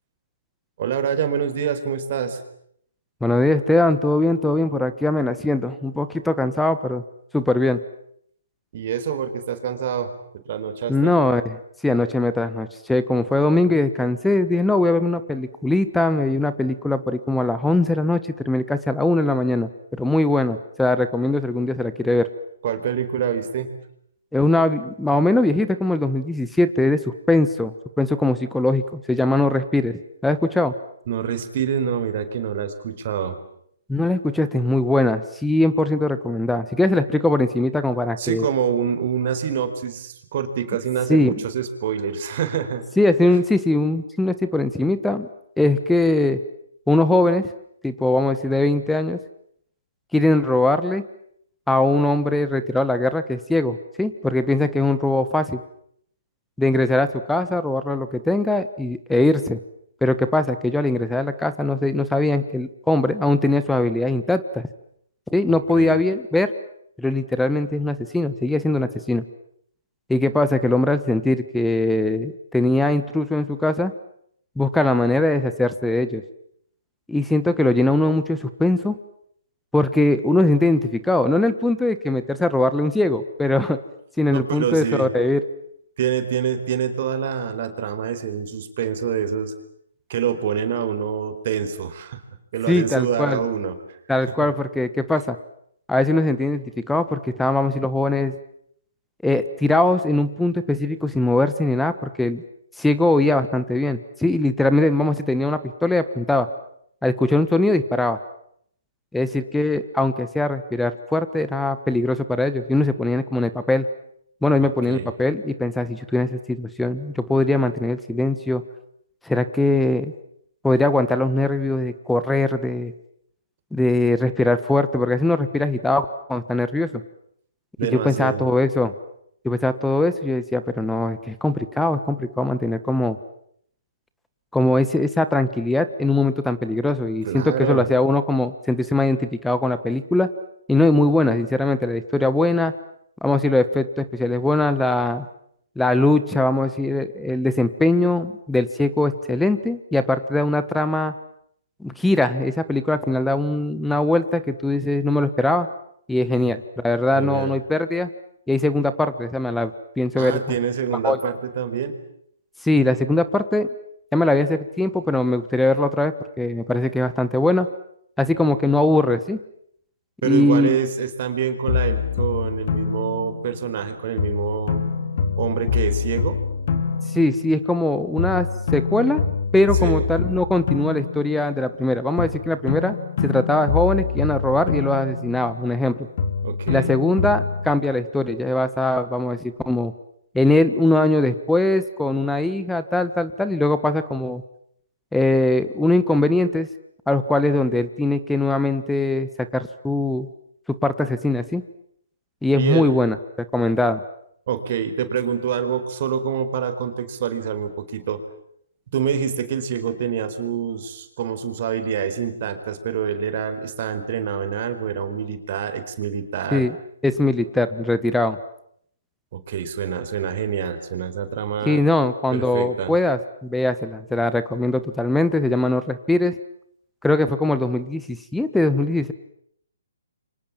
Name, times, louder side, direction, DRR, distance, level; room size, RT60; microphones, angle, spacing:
voice 1, 0.8-2.4 8.7-11.2 22.6-23.8 31.1-33.4 38.2-42.8 43.2-43.4 65.5-66.0 84.3-85.1 86.0-89.5 90.1-92.2 92.5-93.7 94.4-94.5 114.6-115.1 127.8-128.4 137.2-137.9 156.3-156.5 157.1-157.6 160.2-161.9 170.2-174.9 175.4-176.4 179.8-180.1 186.4-186.9 202.5-202.9 204.5-208.2 208.9-216.7 219.3-221.8 222.3-223.0, right 8 dB, 50° right, 8 dB, 4.5 m, -26 dB
voice 2, 3.2-7.0 7.3-7.8 10.9-11.5 11.8-19.7 20.0-22.3 24.3-30.7 33.9-38.4 41.1-41.4 43.0-45.3 45.6-46.4 46.9-47.5 47.8-49.2 50.1-51.0 51.7-55.6 56.6-59.6 60.0-64.6 65.3-66.5 67.0-69.2 70.1-73.9 74.6-76.2 77.1-79.0 79.7-83.8 84.2-85.4 92.7-93.4 94.1-95.4 95.9-98.3 99.2-102.4 102.8-106.5 107.0-108.2 109.1-113.8 114.4-118.6 119.3-120.1 120.6-122.9 123.7-127.0 127.9-128.9 129.4-133.2 134.5-140.3 140.7-142.7 143.2-145.3 145.8-151.1 151.8-155.7 156.1-158.1 158.5-160.6 161.0-161.2 162.6-163.7 164.1-167.7 168.2-169.4 170.2-170.8 177.1-178.5 178.7-179.2 179.5-183.0 183.2-186.1 186.7-189.9 190.3-194.4 195.1-196.7 197.1-200.3 200.7-201.6 202.4-203.2 203.5-204.0 216.5-216.7 217.0-218.4 221.6-226.3 227.0-229.1, left 2 dB, 5° left, 11 dB, 1.4 m, -21 dB
sound 1, 171.7-173.8 174.2-177.9 178.2-181.8 182.2-185.9 186.2-187.8, left 6 dB, 55° left, 3.2 m, -25 dB
28.5 x 25.0 x 7.5 m, 0.68 s
hypercardioid pair, 140°, 0 cm